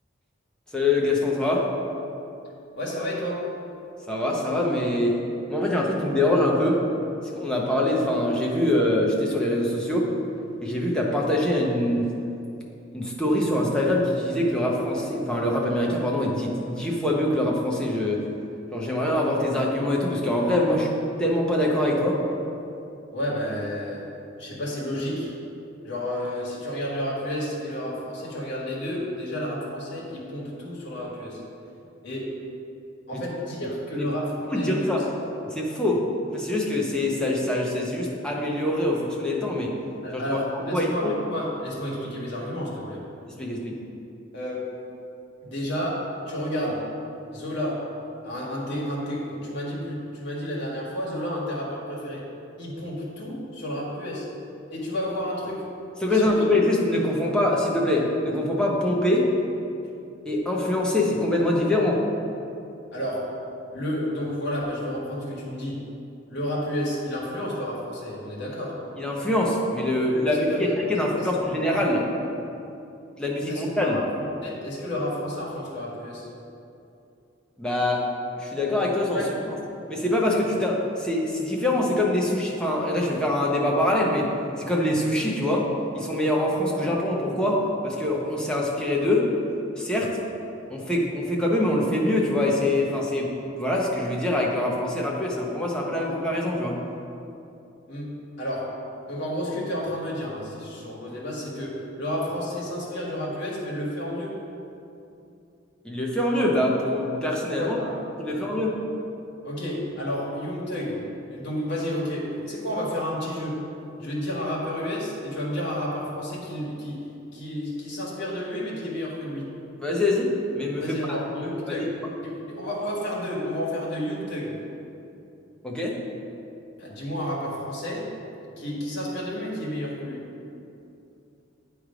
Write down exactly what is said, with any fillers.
Salut Gaston, ça va? Ouais, ça va et toi? Ça va, ça va, mais moi en fait, il y a un truc qui me dérange un peu. C'est qu'on a parlé, enfin, j'ai vu, euh, j'étais sur les réseaux sociaux et j'ai vu que tu as partagé une, une story sur Instagram qui disait que le rap français, enfin, le rap américain, pardon, est dix, dix fois mieux que le rap français. Je, genre, j'aimerais bien avoir tes arguments et tout, parce qu'en vrai, moi, je suis tellement pas d'accord avec toi. Ouais, bah, je sais pas, c'est logique. Genre, euh, si tu regardes le rap U S et le rap français, tu regardes les deux, déjà le rap français, il pompe tout sur le rap U S. Et en Mais, tu- fait, dire que mais le rap pourquoi dire français, ça? C'est faux. C'est juste que c'est ça, ça, c'est juste amélioré au fonction des temps, mais euh, genre, je vois alors, pas en quoi il laisse-moi peut. laisse-moi- laisse-moi expliquer mes arguments, s'il te plaît. Explique, explique. Euh, Déjà, tu regardes Zola, un, un, tes- un tes- tu m'as dit, plus- tu m'as dit la dernière fois, Zola, un de tes rappeurs préférés. Il pompe tout sur le rap U S. Et tu vas voir un truc. S'il te plaît, non, s'il te plaît, juste ne confonds pas, s'il te plaît, ne confonds pas pomper et influencer, c'est complètement différent. Alors, le, donc voilà, bah, je vais reprendre ce que tu me dis. Le rap U S, il influence le rap français, on est d'accord. Il influence, mais le, la Est-ce musique que, américaine influence est-ce, en général la musique est-ce que le mondiale. rap, est-ce que le rap français influence le rap U S? Bah, je suis d'accord avec toi sur ce point. Mais c'est pas parce que tu t'as. C'est c'est différent, c'est comme des sushis. Enfin, là, je vais faire un débat parallèle, mais c'est comme les sushis, tu vois. Ils sont meilleurs en France qu'au Japon. Pourquoi? Parce qu'on s'est inspiré d'eux. Certes, on fait, on fait comme eux, mais on le fait mieux, tu vois. Et c'est. Enfin, c'est. Voilà ce que je veux dire avec le rap français et le rap U S. Pour moi, c'est un peu la même comparaison, tu vois. Hmm. Alors, donc en gros, ce que tu es en train de me dire, hein, si je repose les bases, c'est que le rap français s'inspire du rap U S, mais le fait en mieux. Il le fait en mieux. Bah, pour, personnellement, il le fait en mieux. Ok, alors Young Thug. Donc vas-y, ok. C'est quoi, on va faire un petit jeu. Je vais te dire un rappeur U S et tu vas me dire un rappeur français qui, qui, qui, qui s'inspire de lui, mais qui est meilleur que lui. Vas-y, vas-y. Mais me fais Vas-y, pas. alors, Young Thug. Vas-y. On va, on va faire deux. On va en faire deux. Young Thug. Ok? Ah, dis-moi un rappeur français qui, qui s'inspire de lui, qui est meilleur que lui.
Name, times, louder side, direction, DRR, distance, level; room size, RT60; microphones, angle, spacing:
voice 1, 0.7-1.7 4.1-5.2 5.5-6.8 7.3-10.1 10.6-12.1 12.9-18.2 18.7-20.9 21.2-22.2 33.1-33.2 33.9-34.1 34.5-35.0 35.5-36.0 36.3-39.8 40.1-40.2 40.7-41.1 43.3-43.8 56.0-59.3 60.3-62.0 69.0-72.1 73.2-74.0 77.6-78.1 78.4-79.2 79.5-79.6 79.9-84.3 84.7-89.3 89.8-90.2 90.7-96.8 105.8-107.8 108.2-108.8 119.8-122.1 125.6-126.0, left 1 dB, 5° left, -3 dB, 0.8 m, -24 dB
voice 2, 2.8-3.5 23.1-24.1 24.4-25.3 25.8-31.4 32.0-32.4 33.1-34.9 35.2-35.3 40.0-43.1 44.3-44.7 45.4-46.9 47.3-47.9 48.2-52.3 52.6-54.3 54.7-55.7 56.1-56.4 62.9-63.3 63.7-65.9 66.3-68.8 70.3-71.3 73.5-74.0 74.4-76.3 79.1-79.4 97.9-98.8 99.1-104.4 107.6-108.0 108.3-108.6 109.4-111.0 111.3-113.7 114.0-117.0 117.3-119.5 120.8-121.9 122.2-124.6 126.8-128.1 128.6-130.3, equal, 65° left, -5 dB, 1.6 m, -31 dB
8.9 x 3.2 x 5.0 m, 2.7 s
head